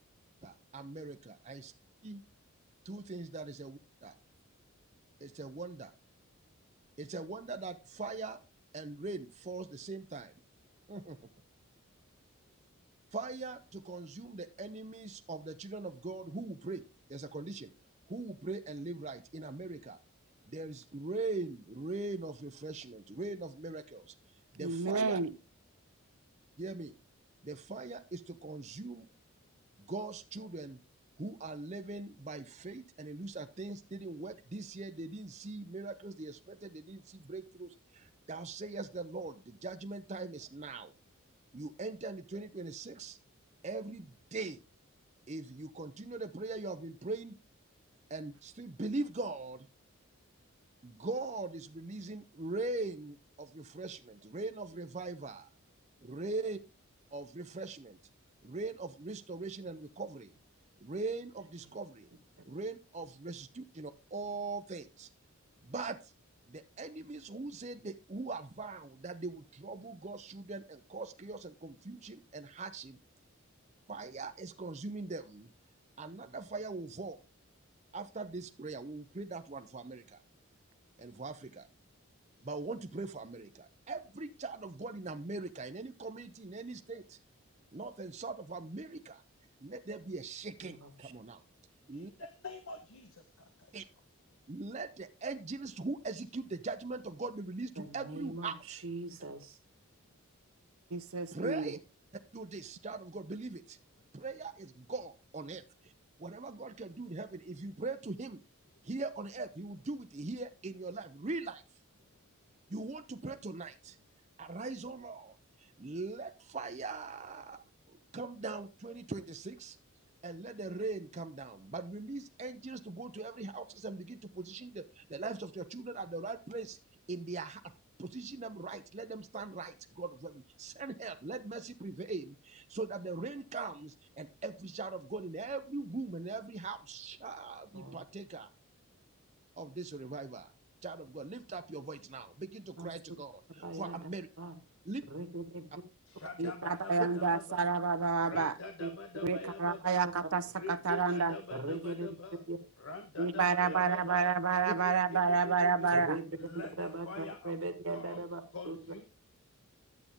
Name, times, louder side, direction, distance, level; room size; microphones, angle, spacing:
voice 1, 0.4-1.7 2.0-2.2 2.8-4.1 5.2-5.9 7.0-8.4 8.7-10.3 10.9-11.3 13.1-16.8 17.1-17.7 18.1-20.0 20.5-24.1 24.5-25.2 26.6-26.9 27.4-29.1 29.8-30.8 31.2-40.9 41.5-43.2 43.6-44.6 45.3-47.4 48.1-49.7 50.8-55.5 56.0-56.6 57.1-58.0 58.4-60.3 60.8-62.1 62.4-65.1 65.6-66.1 66.5-73.0 73.9-75.5 76.0-77.2 77.9-80.2 81.0-81.7 82.4-87.2 87.7-89.2 89.6-91.4 91.9-92.1 93.7-93.8 94.5-98.8 101.3-101.8 102.3-103.8 104.1-105.9 106.2-108.4 108.8-111.6 112.7-114.0 114.4-119.8 120.2-126.8 127.1-127.6 128.0-138.5 139.6-140.5 140.8-144.3 144.8-145.0 146.4-146.5 147.0-147.1 154.7-154.8, right 3 dB, 30° right, 0.6 m, -41 dB
voice 2, 24.6-25.3 100.9-101.7 146.4-148.5 149.2-150.4 150.8-151.3 153.2-156.2, right 5 dB, 80° right, 0.8 m, -29 dB
voice 3, 90.6-91.1 97.8-99.6 137.7-138.0 142.8-142.9 143.6-144.0 144.4-144.5 145.1-145.7 148.8-148.9 150.0-150.1 151.5-152.1 152.5-152.6 155.9-158.8, right 2 dB, 65° right, 1.7 m, -40 dB
voice 4, 91.9-93.7 146.1-147.7 148.2-150.1 150.5-152.4 152.8-154.3 154.6-156.0 156.4-157.6 157.9-158.2 158.5-159.0, left 3 dB, 70° left, 1.3 m, -45 dB
11.5 x 8.5 x 3.6 m
head